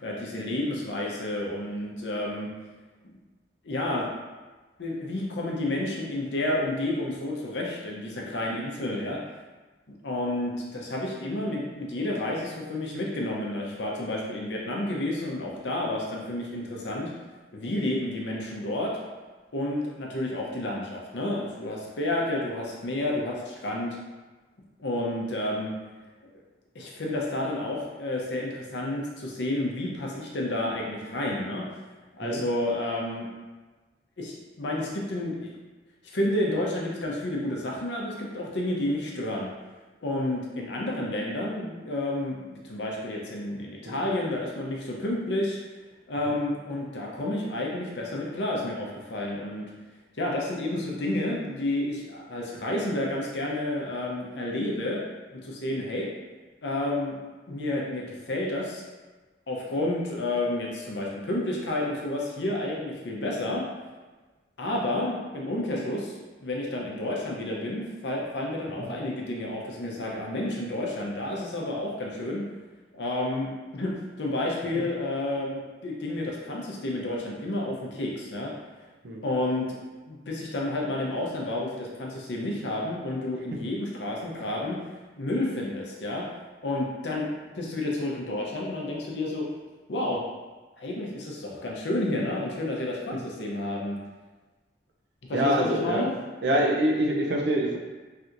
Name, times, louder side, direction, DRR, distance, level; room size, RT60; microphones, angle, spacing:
voice 1, 0.0-2.5 3.6-4.1 4.8-9.2 9.9-17.1 17.5-18.9 19.5-24.0 24.8-25.7 26.7-31.6 32.2-33.3 34.2-35.5 36.1-39.5 40.0-45.6 46.1-49.7 50.2-55.0 55.3-56.1 56.6-57.2 57.5-58.8 59.5-63.6 64.6-66.1 66.4-72.4 72.9-73.9 74.2-78.5 79.2-79.8 80.1-84.8 85.2-86.2 86.6-87.3 87.5-89.4 89.9-90.2 90.8-94.0 95.3-96.1, left 1 dB, 70° left, -3 dB, 0.7 m, -30 dB
voice 2, 95.3-96.1 96.4-97.8, equal, 65° right, -1 dB, 0.5 m, -25 dB
3.3 x 2.8 x 2.5 m, 1.3 s
head